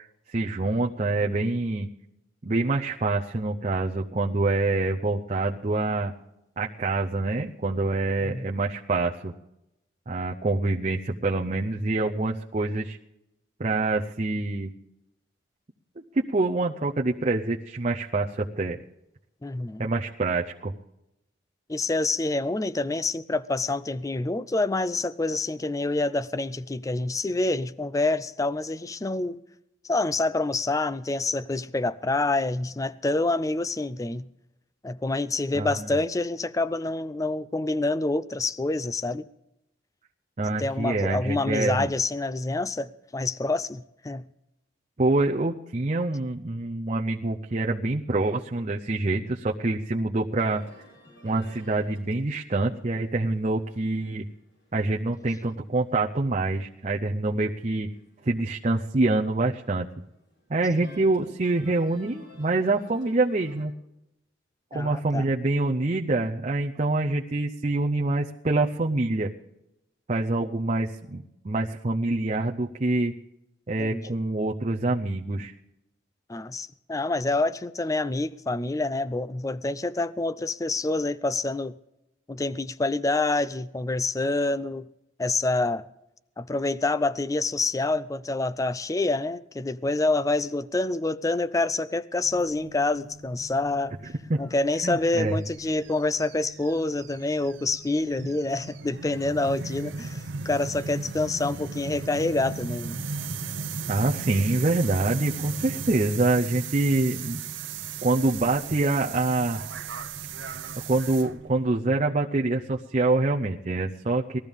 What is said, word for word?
se junta, é bem, bem mais fácil no caso, quando é voltado a, a casa, né? Quando é, é mais fácil a convivência, pelo menos, e algumas coisas para se. Tipo, uma troca de presentes mais fácil até. É Uhum. mais prático. E vocês se reúnem também, assim, para passar um tempinho juntos, ou é mais essa coisa, assim, que nem eu e a da frente aqui, que a gente se vê, a gente conversa e tal, mas a gente não, sei lá, não sai para almoçar, não tem essa coisa de pegar praia, a gente não é tão amigo assim, entende? É, como a gente se vê Ah, bastante, a gente acaba não, não combinando outras coisuma sabe? não, Tem aqui alguma, é, a alguma gente é. amizade, assim, na vizinhança, mais próxima? Pô, eu tinha um, um amigo que era bem próximo desse jeito, só que ele se mudou para uma cidade bem distante, e aí terminou que a gente não tem tanto contato mais. Aí terminou meio que se distanciando bastante. Aí a gente o- se reúne, mas a família mesmo. Como a Ah, família tá. é bem unida, aí então a gente se une mais pela família. Faz algo mais, mais familiar do que é, Entendi. com outros amigos. Ah, sim. Não, mas é ótimo também, amigo, família, né? Bom, o importante é estar com outras pessoas aí, passando um tempinho de qualidade, conversando, essa aproveitar a bateria social enquanto ela tá cheia, né? Porque depois ela vai esgotando, esgotando, e o cara só quer ficar sozinho em casa, descansar, não quer nem saber muito É, de conversar com a esposa também, ou com os filhos ali, né? Dependendo da rotina, o cara só quer descansar um pouquinho e recarregar também, né? ah, sim, verdade, com certeza. A gente, quando bate a, a quando, quando zera a bateria social, realmente, é só que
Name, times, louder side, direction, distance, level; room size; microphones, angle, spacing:
voice 1, 0.0-1.9 2.4-6.1 6.6-9.3 10.1-13.0 13.6-14.7 16.0-18.8 19.8-20.7 35.5-35.8 40.4-41.9 45.0-50.6 51.2-54.2 54.7-57.9 58.2-59.9 60.5-63.7 64.7-69.3 70.1-73.1 73.7-75.5 94.3-94.4 94.8-95.4 103.9-107.4 108.0-109.7 110.8-114.4, right 2 dB, 35° right, 0.6 m, -26 dB
voice 2, 19.4-19.9 21.7-29.4 29.8-34.3 34.8-39.3 40.6-44.2 60.7-60.8 64.7-65.2 73.8-74.1 76.3-81.7 82.3-84.9 85.2-85.9 86.4-93.9 94.4-103.0, left 2 dB, 15° left, 0.4 m, -27 dB
sound 1, 50.4-63.7, equal, 75° left, 5.6 m, -55 dB
sound 2, 92.2-111.7, right 5 dB, 80° right, 0.8 m, -37 dB
20.0 x 14.0 x 3.6 m
head